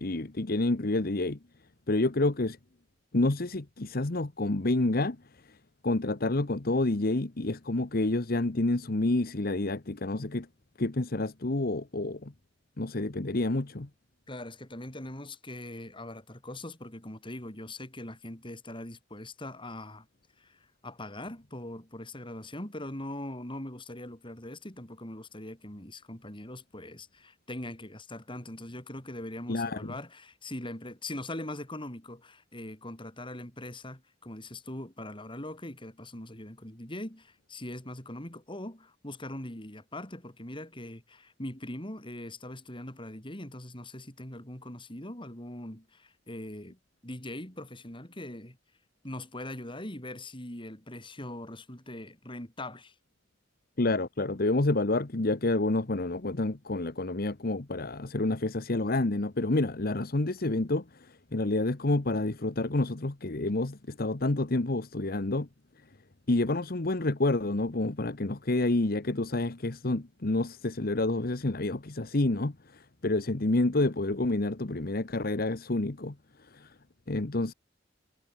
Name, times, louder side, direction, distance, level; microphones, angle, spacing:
voice 1, 0.0-1.4 1.9-2.6 3.1-5.2 5.5-5.6 5.8-10.5 10.8-12.3 12.8-13.9 29.5-29.9 53.8-65.5 66.3-76.1 76.5-76.7 77.1-77.5, left 2 dB, 55° left, 1.2 m, -28 dB
voice 2, 14.3-20.1 20.4-48.6 49.0-52.9, left 1 dB, 25° left, 5.4 m, -41 dB
head